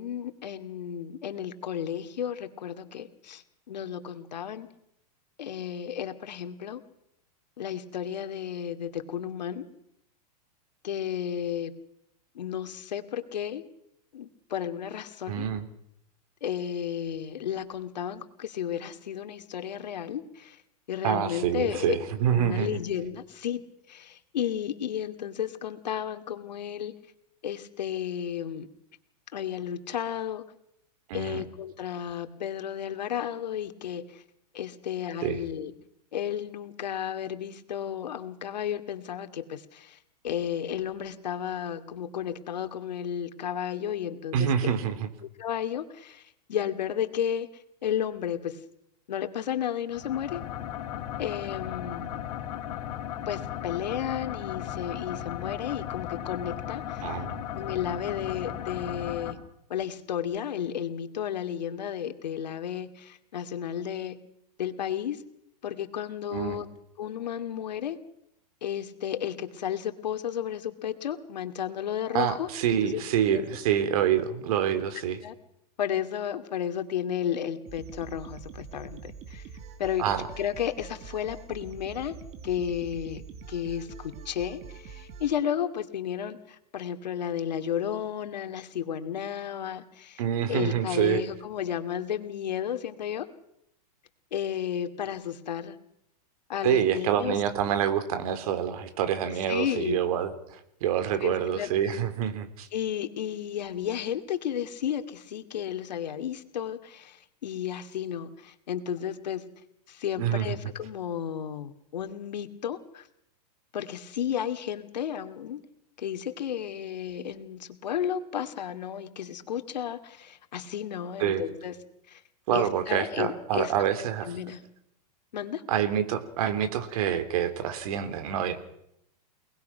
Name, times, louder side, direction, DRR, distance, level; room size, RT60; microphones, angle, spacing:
voice 1, 0.0-4.7 5.4-6.8 7.6-9.6 10.8-11.7 12.3-13.6 14.1-15.5 16.4-20.6 20.9-21.9 22.3-23.6 23.9-26.9 27.4-28.7 29.3-30.4 31.1-34.2 34.5-35.7 36.1-40.0 40.2-44.7 45.4-47.5 47.8-48.6 49.1-50.4 51.2-52.2 53.3-57.2 57.5-59.4 59.7-64.2 64.6-65.2 65.6-66.7 67.0-68.0 68.6-72.5 72.8-73.0 73.3-73.4 75.2-75.3 75.8-79.4 79.8-80.1 80.4-82.1 82.4-90.2 90.5-93.3 94.3-95.8 96.5-97.4 99.5-100.0 101.2-101.9 102.7-107.2 107.4-109.4 109.9-113.1 113.7-115.6 116.0-121.7 122.1-122.2 122.5-123.7 124.2-124.6 125.3-125.6, left 9 dB, 85° left, 7 dB, 2.4 m, -33 dB
voice 2, 15.3-15.6 21.0-22.8 31.1-31.4 35.2-35.4 44.3-45.1 57.0-57.4 66.3-66.6 72.1-75.2 80.0-80.3 90.2-91.2 96.6-102.7 110.2-110.6 121.2-121.4 122.5-124.3 125.7-128.6, right 9 dB, 60° right, 10 dB, 3.4 m, -27 dB
sound 1, 49.9-59.3, left 11 dB, 60° left, 3.9 m, -36 dB
sound 2, 77.7-85.3, right 6 dB, 30° right, 2.4 m, -44 dB
29.5 x 19.5 x 5.8 m, 0.79 s
hypercardioid pair, 140°, 21 cm